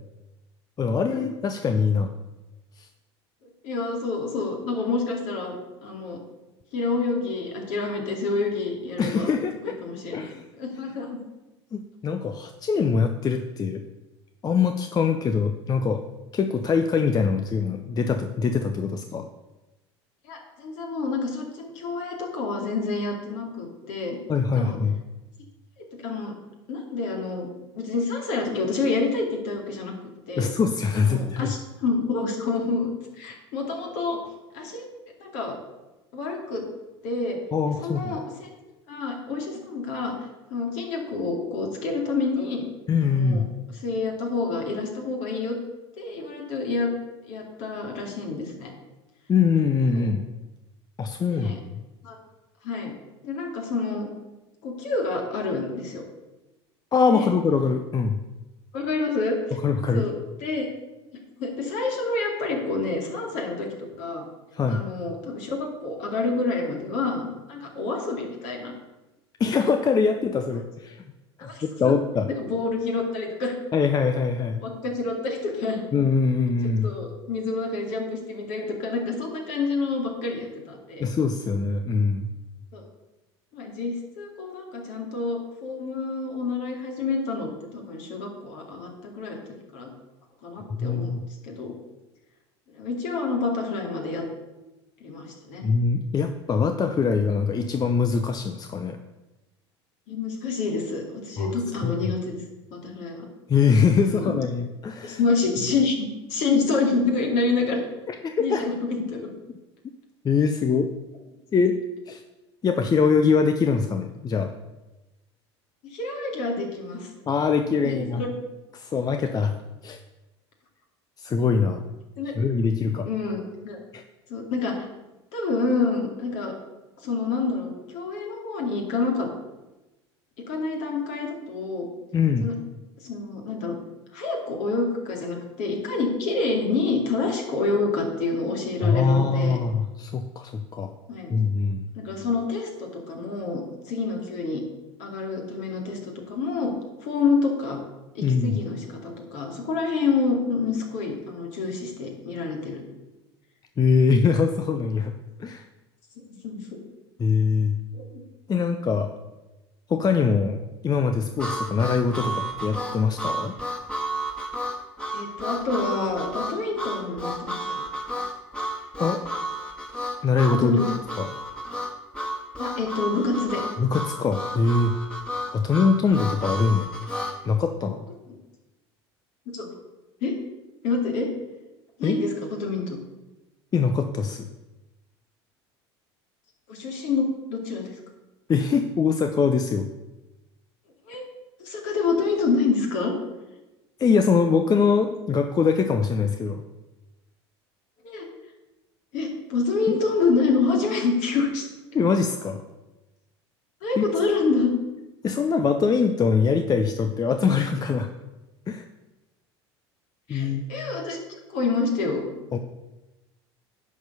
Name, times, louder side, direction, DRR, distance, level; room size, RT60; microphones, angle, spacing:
voice 1, 0.8-2.1 2.8-2.9 9.0-9.8 10.1-10.4 11.7-13.8 14.4-16.0 16.3-19.3 24.3-25.0 30.4-31.5 37.5-38.2 42.9-43.5 49.3-50.2 51.0-51.7 56.9-58.2 59.5-60.1 64.5-64.8 69.4-71.0 71.4-72.3 73.7-74.6 75.9-76.9 81.0-82.3 90.8-91.2 95.6-99.0 101.4-101.5 101.8-102.1 103.5-105.2 108.1-108.6 110.2-110.9 111.5-111.8 112.1-112.2 112.6-114.5 117.3-118.2 118.7-119.6 119.8-120.0 121.2-121.8 122.3-123.1 123.9-124.0 132.1-132.5 138.8-140.9 141.3-141.9 148.2-148.6 153.8-155.1 155.4-155.6 157.2-157.8 158.5-159.1 159.9-160.6 160.8-163.6 169.0-169.2 170.2-170.8 171.2-171.3 173.8-174.9 175.5-176.9 177.4-178.0 182.0-182.2 183.7-184.5 188.5-189.9 194.0-196.6 199.9-200.0 201.9-202.6 204.0-204.1 205.2-208.1 208.7-208.8 210.3-210.6 212.5-212.6, left 5 dB, 25° left, 7 dB, 0.6 m, -23 dB
voice 2, 3.6-6.2 6.7-9.3 9.6-10.2 10.6-11.2 20.3-24.2 24.5-24.8 26.0-26.3 26.7-27.5 27.7-29.9 30.3-30.5 30.9-34.2 34.5-34.8 35.2-35.6 36.1-36.6 37.0-37.4 37.8-38.5 38.9-40.1 40.5-42.7 43.0-43.4 43.7-45.6 46.0-46.9 47.3-48.7 49.9-50.1 51.3-51.6 52.0-52.2 52.6-52.9 53.2-54.1 54.6-56.0 57.1-57.3 58.7-59.4 59.9-60.1 60.4-60.7 61.4-63.7 64.0-64.3 64.7-68.7 71.4-72.0 72.3-73.5 74.6-75.8 76.8-81.1 82.7-82.8 83.5-89.4 89.7-89.9 90.4-91.1 91.4-91.7 92.7-94.2 95.0-95.7 100.1-102.4 102.7-103.3 103.9-104.3 105.0-107.8 108.4-109.3 115.9-117.1 117.8-118.3 122.2-122.3 123.0-123.8 124.3-124.9 125.3-126.5 127.0-129.3 130.5-131.9 132.4-132.5 133.0-133.8 134.1-139.6 141.1-141.4 141.9-144.6 145.0-146.7 147.0-147.8 148.1-152.8 156.4-156.8 157.9-158.2 165.1-167.8 170.6-171.0 172.6-173.6 179.5-179.7 180.2-180.3 180.8-181.3 182.0-182.3 182.6-183.0 186.7-187.8 191.1-191.2 191.6-193.1 198.0-198.3 199.1-201.6 203.8-204.7 210.3-212.3, left 4 dB, 55° left, 1 dB, 2.5 m, -27 dB
Harmonica, 161.4-177.4, equal, 5° left, 1.7 m, -32 dB
11.0 x 4.4 x 6.8 m, 1.0 s
hypercardioid pair, 75°, 14 cm